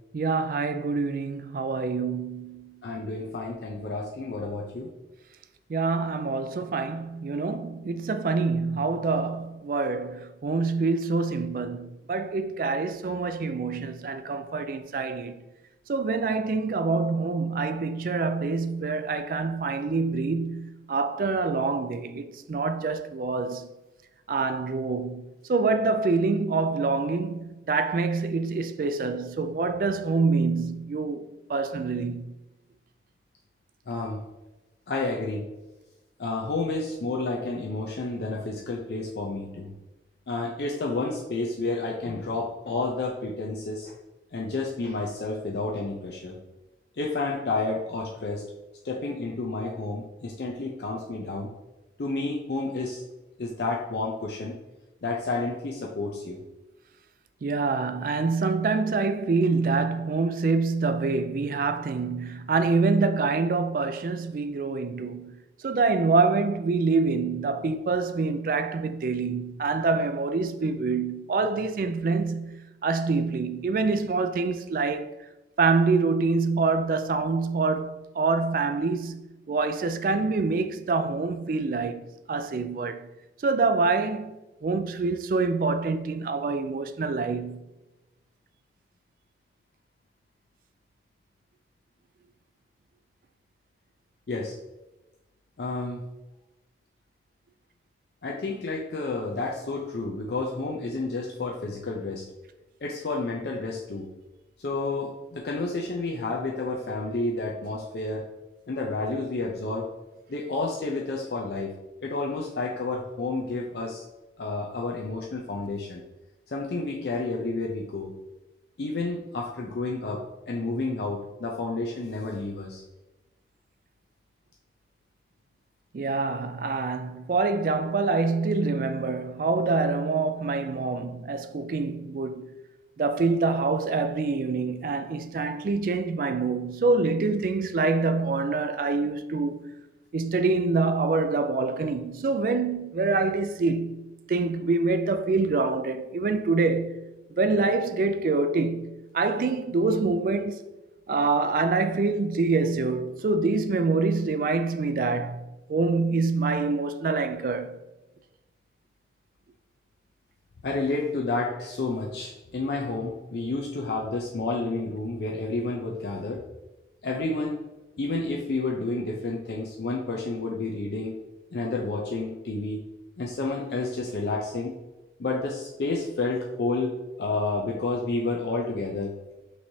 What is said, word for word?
Yeah, hi, good evening. How are you? I'm doing fine. Thank you for asking. What about you? Yeah, I'm also fine. You know, it's a funny how the word homes feels so simple, but it carries so much emotions and comfort inside it. So when I think about home, I picture a place where I can finally breathe after a long day. It's not just walls and row. So what the feeling of longing that makes it special. So what does home means you personally? Um, I agree. Uh, home is more like an emotion than a physical place for me too. Uh, it's the one space where I can drop all the pretenses and just be myself without any pressure. If I am tired or stressed, stepping into my home instantly calms me down. To me, home is is that warm cushion that silently supports you. Yeah, and sometimes I feel that home shapes the way we have things and even the kind of persons we grow into. So the environment we live in, the peoples we interact with daily, and the memories we build, all these influence us deeply. Even small things like family routines or the sounds or or families' voices can be makes the home feel like a safe word. So the why homes feel so important in our emotional life. Yes. Um, I think like uh, that's so true because home isn't just for physical rest; it's for mental rest too. So the conversation we have with our family, the atmosphere, and the values we absorb, they all stay with us for life. It almost like our home give us uh, our emotional foundation, something we carry everywhere we go. Even after growing up and moving out, the foundation never leave us. Yeah, and for example, I still remember how the aroma of my mom as cooking would the fill the house every evening and instantly change my mood. So little things like the corner I used to study in the our the balcony. So when where I did sit, think we made the feel grounded. Even today, when lives get chaotic, I think those moments uh, and I feel reassured. So these memories reminds me that home is my emotional anchor. I relate to that so much. In my home, we used to have this small living room where everyone would gather. Everyone, even if we were doing different things, one person would be reading, another watching T V, and someone else just relaxing. But the space felt whole uh, because we were all together.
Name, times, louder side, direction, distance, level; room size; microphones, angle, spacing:
voice 1, 0.1-2.9 5.7-15.3 15.9-23.7 24.3-31.2 31.5-32.2 57.4-72.5 72.8-75.1 75.6-79.2 79.5-82.0 82.3-83.1 83.4-87.6 125.9-132.5 133.0-139.6 140.1-144.0 144.3-147.0 147.3-150.6 151.1-155.4 155.7-157.8, right 3 dB, 50° right, 0.3 m, -26 dB
voice 2, 2.8-4.9 33.9-34.2 34.9-35.5 36.2-39.7 40.3-44.0 44.3-46.4 47.0-48.4 48.8-51.5 52.0-53.0 53.4-54.6 55.0-56.4 94.3-94.6 95.6-96.0 98.2-102.2 102.8-104.0 104.6-108.2 108.7-109.9 110.3-111.7 112.0-114.0 114.4-116.0 116.5-118.1 118.8-122.8 160.6-166.4 167.0-167.6 168.0-171.2 171.5-172.8 173.2-174.7 175.2-176.9 177.2-179.2, left 3 dB, 70° left, 0.5 m, -30 dB
6.0 x 3.1 x 2.7 m
head